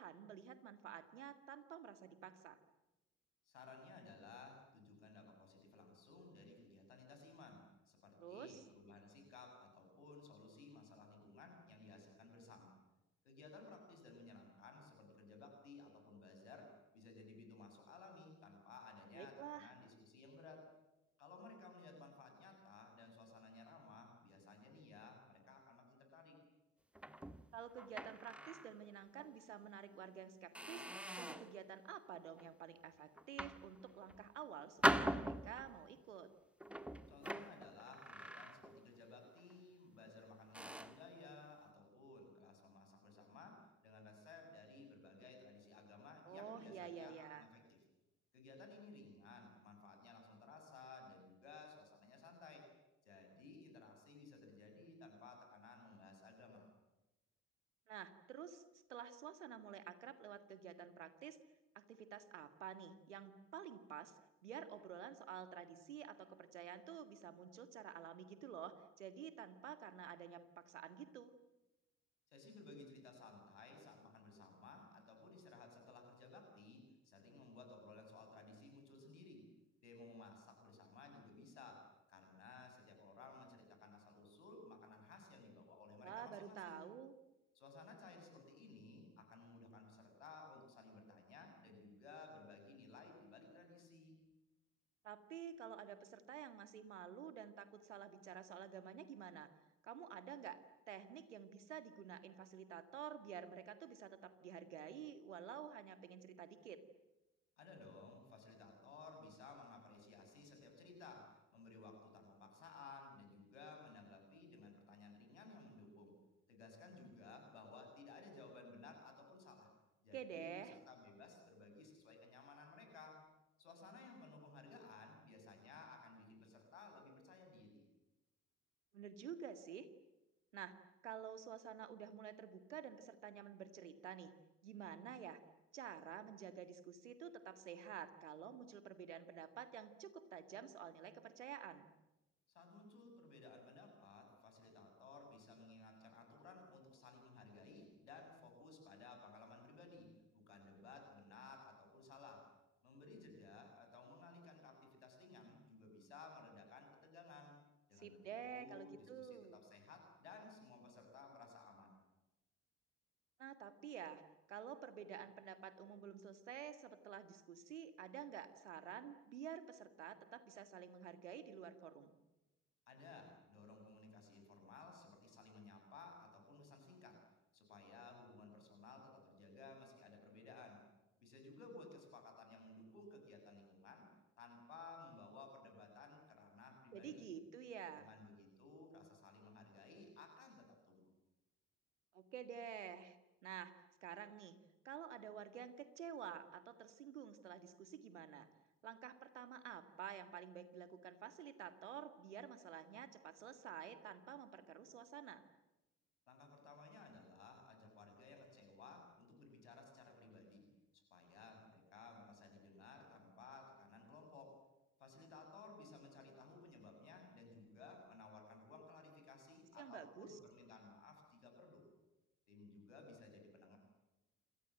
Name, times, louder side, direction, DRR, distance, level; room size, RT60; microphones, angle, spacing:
voice 1, 0.0-2.6 8.2-8.6 19.1-19.7 27.5-30.8 31.1-36.3 46.3-47.5 57.9-58.6 58.9-61.4 61.8-71.3 86.0-87.1 95.0-99.5 99.8-100.6 100.9-106.8 120.1-120.8 128.9-129.9 130.5-130.8 131.0-134.3 134.6-135.4 135.7-141.9 157.9-159.6 163.4-164.2 164.5-172.1 186.9-188.1 192.1-193.2 193.4-193.7 194.0-194.6 194.9-198.5 198.8-205.4 219.8-220.3, right 9 dB, 80° right, 11 dB, 1.9 m, -51 dB
voice 2, 3.4-12.8 13.2-20.6 21.2-26.4 37.1-47.8 48.3-52.7 53.0-56.7 72.3-79.5 79.8-86.8 87.5-94.2 107.6-116.1 116.5-119.7 120.0-123.2 123.6-127.8 142.5-152.4 152.8-157.5 157.9-161.9 172.9-177.2 177.5-180.8 181.2-184.1 184.4-187.3 188.0-191.1 206.3-210.7 210.9-214.5 215.0-221.9 222.5-223.8, left 3 dB, 80° left, 4 dB, 7.4 m, -58 dB
sound 1, 26.9-28.7 29.2-29.4 29.9-30.1 30.5-31.6 32.1-32.5 33.2-34.2 34.8-35.8 36.6-39.0 39.2-39.5 40.1-40.2 40.5-41.0, right 1 dB, 5° right, 1.9 m, -42 dB
28.0 x 27.5 x 7.6 m, 0.97 s
figure-of-eight pair, 45°, 35 cm